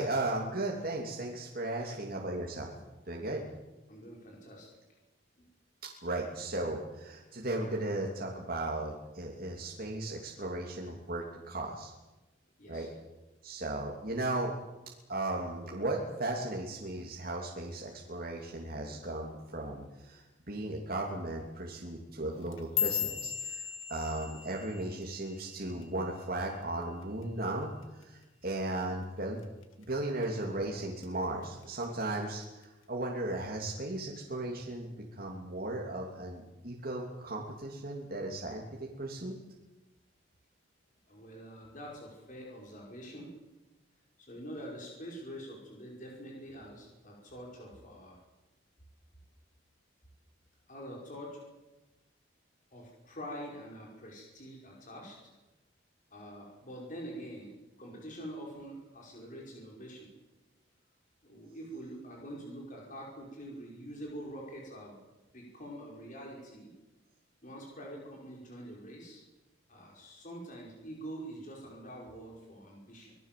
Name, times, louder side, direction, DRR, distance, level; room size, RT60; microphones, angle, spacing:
voice 1, 0.0-2.7 3.1-3.4 5.8-11.9 12.7-12.9 13.4-14.5 15.1-27.7 28.0-29.4 29.8-38.6 39.0-39.3, right 2 dB, 50° right, -1 dB, 3.0 m, -36 dB
voice 2, 3.9-4.7 12.6-12.9 41.1-43.3 44.2-48.2 50.7-51.4 52.7-55.2 56.1-60.1 61.2-65.0 65.3-66.7 67.4-69.2 69.7-73.1, equal, 40° left, -1 dB, 5.5 m, -45 dB
sound 1, 22.3-26.7 27.0-27.4 27.8-28.2 28.6-28.8 29.4-29.8 30.2-31.0 31.4-31.8 32.6-32.7, left 10 dB, 90° left, 2.3 m, -37 dB
26.0 x 18.5 x 7.7 m, 1.1 s
head